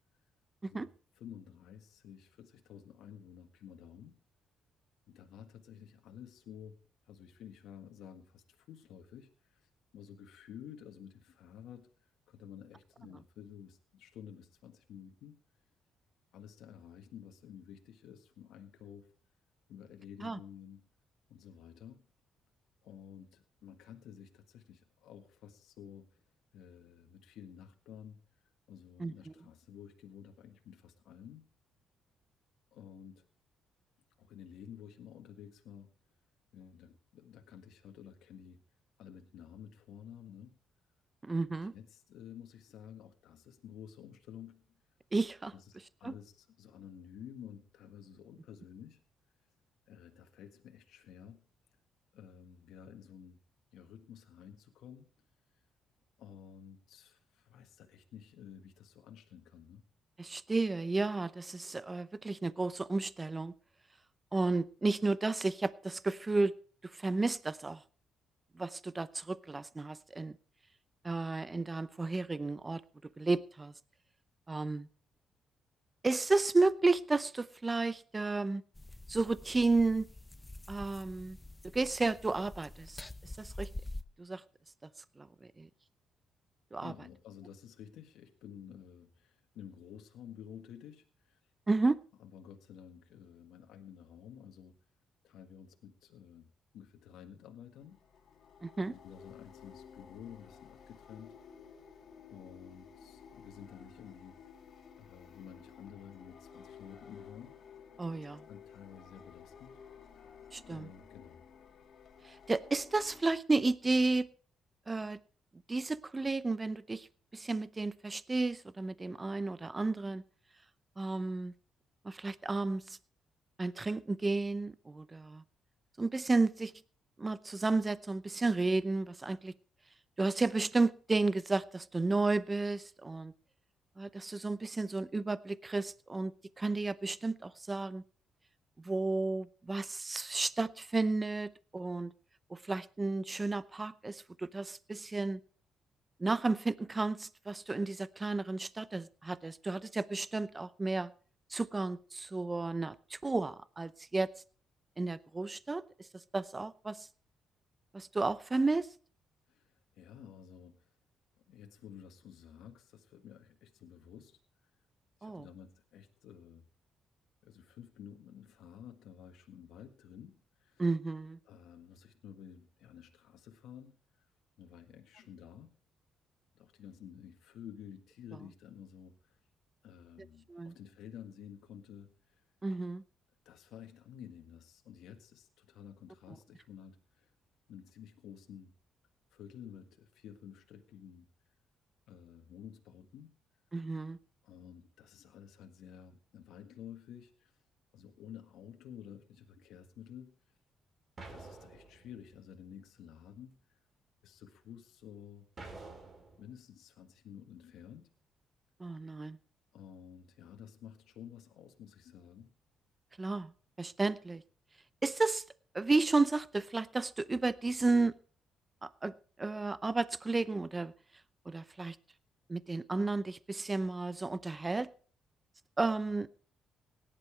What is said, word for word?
Mhm. fünfunddreißig, vierzigtausend Einwohner, Pi mal Daumen. Und da war tatsächlich alles so, also ich will nicht wa sagen, fast fußläufig, aber so gefühlt, also mit dem Fahrrad konnte man echt in 'ner Viertel bis Stunde bis zwanzig Minuten alles da erreichen, was irgendwie wichtig ist, vom Einkauf über Ah. Erledigungen und so weiter. Und man kannte sich tatsächlich auch fast so, äh, mit vielen Nachbarn, also in der Mhm. Straße, wo ich gewohnt habe, eigentlich mit fast allen. Und auch in den Läden, wo ich immer unterwegs war, ja, da da kannte ich halt oder kenne die alle mit Namen, mit Vornamen, ne? Mhm. Jetzt, äh, muss ich sagen, auch das ist 'ne große Umstellung. Ja, Das ist bestimmt. alles so anonym und teilweise so unpersönlich. Äh, da fällt's mir echt schwer, ähm, wieder in so 'n, ja, Rhythmus reinzukommen und weiß da echt nicht, äh, wie ich das so anstellen kann, ne? Verstehe, ja, das ist, äh, wirklich 'ne große Umstellung. Und nicht nur das, ich habe das Gefühl, du vermisst das auch, was du da zurückgelassen hast in äh, in deinem vorherigen Ort, wo du gelebt hast. Ähm ist es möglich, dass du vielleicht, ähm, so Routinen ähm, du gehst ja du arbeitest. Ist das richtig? Du sagtest das, glaube ich. Du Genau, arbeitest, also ja? das ist richtig. Ich bin, äh, in 'nem Großraumbüro tätig, Mhm. aber Gott sei Dank, äh, meinen eigenen Raum. Also teilen wir uns mit, äh, ungefähr drei Mitarbeitern. Mhm. Jeder so 'n einzelnes Büro, 'n bisschen abgetrennt. Und wir sind dann nicht irgendwie, äh, wie manch andere irgendwie mit zwanzig Leuten im Raum. Oh Das ja. ist dann teilweise sehr belastend. Stimmt. Äh, genau. Ja, ist das vielleicht 'ne Idee, äh, diese Kollegen, wenn du dich bisschen mit denen verstehst oder mit dem einen oder anderen, ähm, mal vielleicht abends ein Trinken gehen oder so 'n bisschen sich mal zusammensetzen und 'n bisschen reden, was eigentlich du hast ja bestimmt denen gesagt, dass du neu bist und, äh, dass du so 'n bisschen so 'n Überblick kriegst und die können dir ja bestimmt auch sagen, wo was stattfindet und wo vielleicht 'n schöner Park ist, wo du das bisschen nachempfinden kannst, was du in dieser kleineren Stadt es hattest. Du hattest ja bestimmt auch mehr Zugang zur Natur als jetzt in der Großstadt. Ist das das auch, was was du auch vermisst? Ja, also jetzt, wo du das so sagst, das wird mir e echt so bewusst. Ich hatte Oh. damals echt, äh, also fünf Minuten mit 'm Fahrrad, da war ich schon im Wald drin. Mhm. Ähm, musste ich nur über die ja, 'ne Straße fahren, dann war ich eigentlich schon da. Und auch die ganzen die Vögel, die Tiere, die Super. ich da immer so, Sehr ähm, auf schön. den Feldern sehen konnte. Mhm. Das war echt angenehm, das und jetzt ist totaler Kontrast. Ich wohne halt in 'nem ziemlich großen Viertel mit vier, fünfstöckigen, äh, Wohnungsbauten. Mhm. Und das ist alles halt sehr weitläufig, also ohne Auto oder öffentliche Verkehrsmittel. Das ist da echt schwierig. Also der nächste Laden ist zu Fuß so mindestens zwanzig Minuten entfernt. Oh nein. Und ja, das macht schon was aus, muss ich sagen. Klar, verständlich. Ist das, wie ich schon sagte, vielleicht, dass du über diesen, a äh, äh, Arbeitskollegen oder oder vielleicht mit den anderen dich bisschen mal so unterhältst, ähm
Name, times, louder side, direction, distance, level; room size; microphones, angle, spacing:
voice 1, 0.7-4.2 5.1-6.8 7.1-15.4 16.3-19.1 19.7-20.9 21.3-22.1 22.8-26.2 26.5-28.2 28.7-31.5 32.7-33.3 34.2-35.9 36.5-38.6 39.0-40.6 41.7-44.8 45.5-49.0 49.9-51.4 52.1-53.4 53.7-55.1 56.2-59.9 86.8-91.4 92.2-94.8 95.2-98.0 98.9-101.4 102.3-104.4 105.0-107.9 108.1-109.8 110.7-111.5 159.5-160.9 161.4-164.4 165.2-166.7 167.4-170.8 171.4-174.3 174.6-175.8 176.5-179.4 179.8-182.5 183.5-187.3 187.7-188.8 189.3-191.3 192.1-193.4 194.4-197.6 197.9-200.6 201.3-203.8 204.2-205.5 206.4-208.2 209.7-212.5, left 9 dB, 80° left, 1.6 m, -52 dB
voice 2, 41.2-41.7 45.1-45.5 46.0-46.1 60.2-63.5 64.3-66.5 66.8-67.8 68.5-70.4 71.0-72.8 73.2-73.7 74.5-74.9 76.0-78.6 79.1-80.0 80.7-81.4 81.7-83.7 84.2-84.4 85.2-85.3 85.6-85.7 86.7-86.9 91.7-92.0 98.6-98.9 108.0-108.4 110.5-110.9 112.3-114.3 114.9-115.2 115.7-117.1 117.3-120.2 121.0-121.5 122.0-123.0 123.6-125.4 126.0-126.7 127.2-129.5 130.2-133.3 134.0-136.3 136.6-138.0 138.8-142.1 142.5-145.4 146.2-151.1 151.5-154.3 155.0-155.8 156.3-157.1 157.9-158.9 165.2-165.5 170.8-171.4 180.5-180.7 182.6-183.0 193.7-194.2 208.8-209.4 213.2-213.5 213.8-214.4 215.0-215.4 215.7-218.1 218.8-219.1 219.4-220.9 221.5-222.0 222.5-224.9 225.8-226.3, right 3 dB, 25° right, 0.7 m, -32 dB
sound 1, 78.7-84.0, left 1 dB, 15° left, 0.6 m, -46 dB
sound 2, 97.8-113.2, left 7 dB, 55° left, 2.2 m, -55 dB
sound 3, 201.2-202.4 205.6-206.5, right 3 dB, 40° right, 5.1 m, -49 dB
17.5 x 11.0 x 3.4 m
cardioid pair, 90°, 0 cm